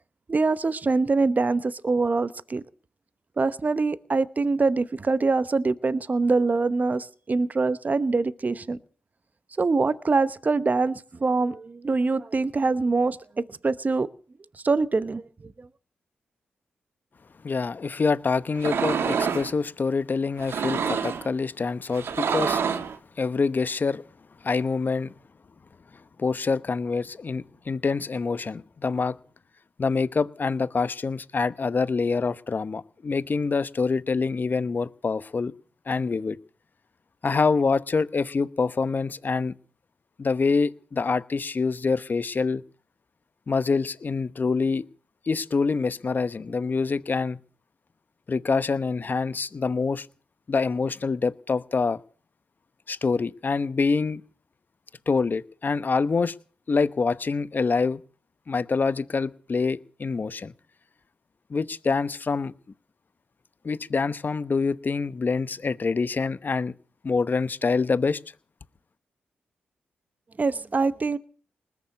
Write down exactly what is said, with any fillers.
They also strengthen a dancer's overall skill. Personally, I think the difficulty also depends on the learner's interest and dedication. So, what classical dance form do you think has most expressive storytelling? Yeah, if you are talking about expressive storytelling, I feel Kathakali stands out because every gesture, eye movement, posture conveys in intense emotion. The mark, the makeup and the costumes add other layer of drama, making the storytelling even more powerful and vivid. I have watched a few performances and the way the artists use their facial muscles in truly is truly mesmerizing. The music and precaution enhance the most the emotional depth of the story and being told it, and almost like watching a live mythological play in motion. which dance from which dance form do you think blends a tradition and modern style the best? Yes, I think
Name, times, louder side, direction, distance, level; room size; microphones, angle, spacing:
voice 1, 0.3-2.6 3.4-8.8 9.6-10.9 11.2-14.1 14.6-15.2 70.4-71.2, right 3 dB, 40° right, 1.0 m, -24 dB
voice 2, 17.4-22.6 23.2-24.0 24.4-25.1 26.2-29.2 29.8-35.5 35.9-36.4 37.2-39.5 40.2-42.6 43.5-44.8 45.3-47.4 48.3-50.1 50.5-52.0 52.9-54.2 55.1-56.3 56.7-58.0 58.5-60.5 61.5-62.5 63.6-66.7 67.0-68.2, left 4 dB, 45° left, 0.9 m, -26 dB
sound 1, 18.6-19.5 20.4-21.3 21.9-23.0, right 6 dB, 70° right, 1.4 m, -27 dB
20.0 x 7.1 x 9.4 m
supercardioid pair, 40°, 4 cm